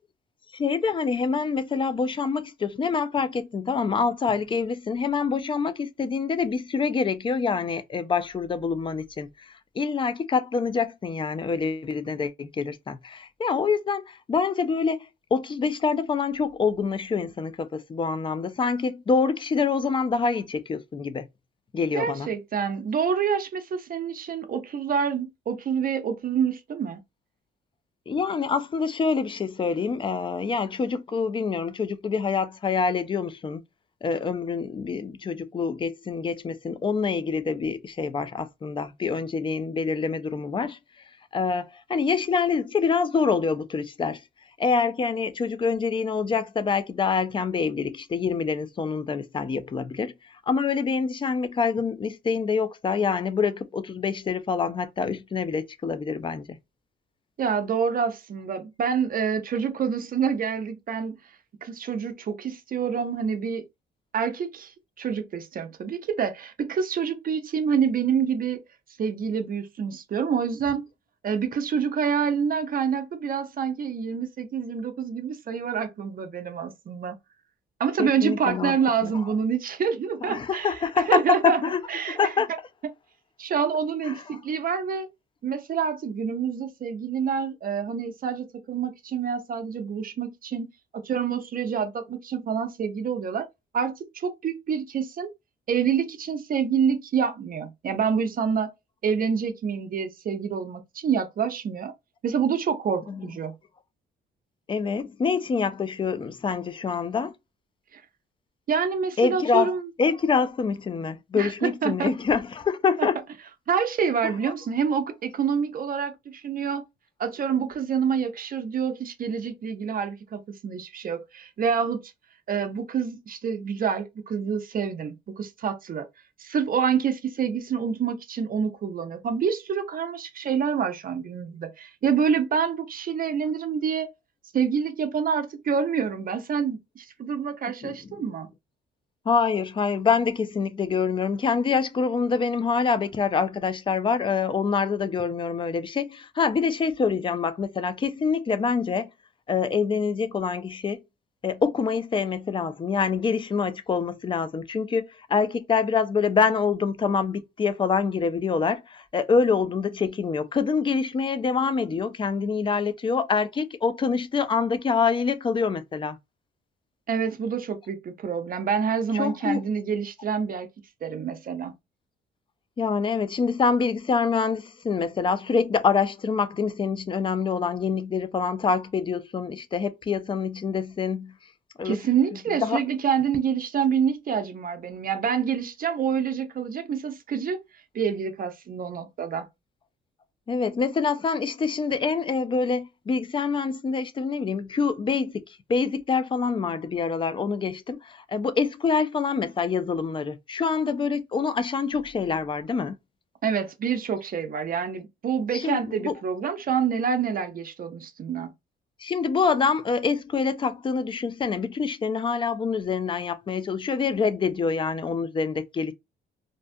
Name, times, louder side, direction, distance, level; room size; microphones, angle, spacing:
voice 1, 0.5-9.3 9.8-21.2 21.7-22.3 28.1-33.6 34.0-40.8 41.3-44.2 44.6-50.1 50.5-56.4 78.0-78.8 79.0-79.1 80.3-81.8 82.2-82.5 84.1-84.2 103.1-103.3 104.7-107.3 109.2-109.7 110.0-113.2 137.8-137.9 139.3-149.1 149.5-151.0 151.4-166.2 169.1-169.6 172.8-181.3 181.8-182.0 182.6-182.8 190.5-195.4 195.7-202.9 205.5-206.1 209.0-215.9, left 5 dB, 25° left, 0.4 m, -26 dB
voice 2, 21.9-27.0 57.4-61.2 61.6-63.7 64.1-64.7 65.0-68.6 69.0-70.8 71.2-77.1 77.8-80.8 81.1-81.6 81.9-82.3 83.4-85.1 85.4-93.5 93.7-95.3 95.7-98.7 99.0-101.9 102.2-103.5 107.9-108.0 108.7-109.9 111.4-112.1 113.0-113.1 113.7-116.8 117.2-122.0 122.5-126.1 126.4-134.1 134.5-138.5 167.1-170.7 171.0-171.7 181.8-187.6 187.9-189.5 203.4-208.5, right 7 dB, 45° right, 0.5 m, -27 dB
2.5 x 2.3 x 2.5 m
cardioid pair, 90°, 20 cm